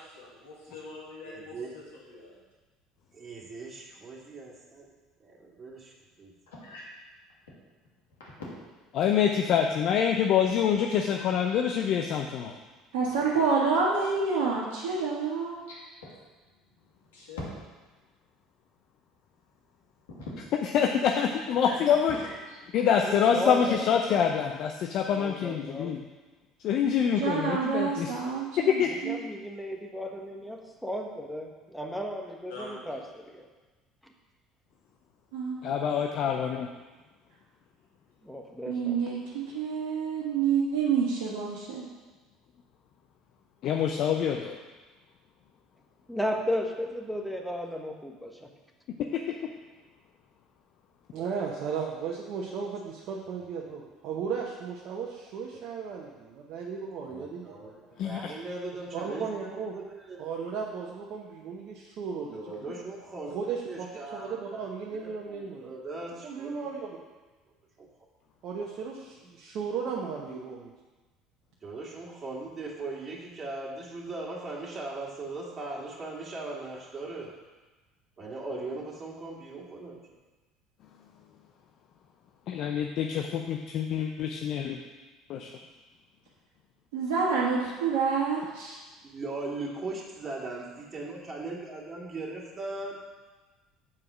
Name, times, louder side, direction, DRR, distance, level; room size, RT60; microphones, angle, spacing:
voice 1, 0.0-2.4 6.6-6.8 8.2-8.3 9.4-9.5 15.7-16.1 17.1-17.5 20.1-20.3 21.6-21.7 22.1-22.2 22.5-22.6 32.5-32.8, left 2 dB, 80° left, -5 dB, 2.3 m, -43 dB
voice 2, 1.2-1.7 3.1-4.9 5.2-5.9 6.2-6.3 57.0-59.3 59.7-60.2 62.3-66.7 67.8-67.9 71.6-77.4 78.2-80.0 89.0-93.0, right 2 dB, 30° right, -4 dB, 2.1 m, -39 dB
voice 3, 8.9-12.5 20.7-22.2 22.7-26.0 26.6-28.1 28.6-28.9 35.6-36.7 43.6-44.6 58.0-58.3 82.5-84.8 85.3-85.5, left 8 dB, 55° left, 3 dB, 0.6 m, -26 dB
voice 4, 12.9-15.6 27.2-29.3 35.3-35.6 38.7-41.8 86.9-88.8, right 5 dB, 75° right, -7 dB, 1.4 m, -28 dB
voice 5, 23.0-24.3 25.1-25.9 28.9-33.5 38.2-39.0 46.1-48.5, equal, ahead, 2 dB, 1.3 m, -34 dB
voice 6, 51.1-57.5 58.9-59.7 60.2-62.4 63.2-65.7 66.2-67.0 68.4-70.7, right 6 dB, 60° right, -3 dB, 1.0 m, -35 dB
7.3 x 4.9 x 6.1 m, 1.2 s
hypercardioid pair, 70°, 0 cm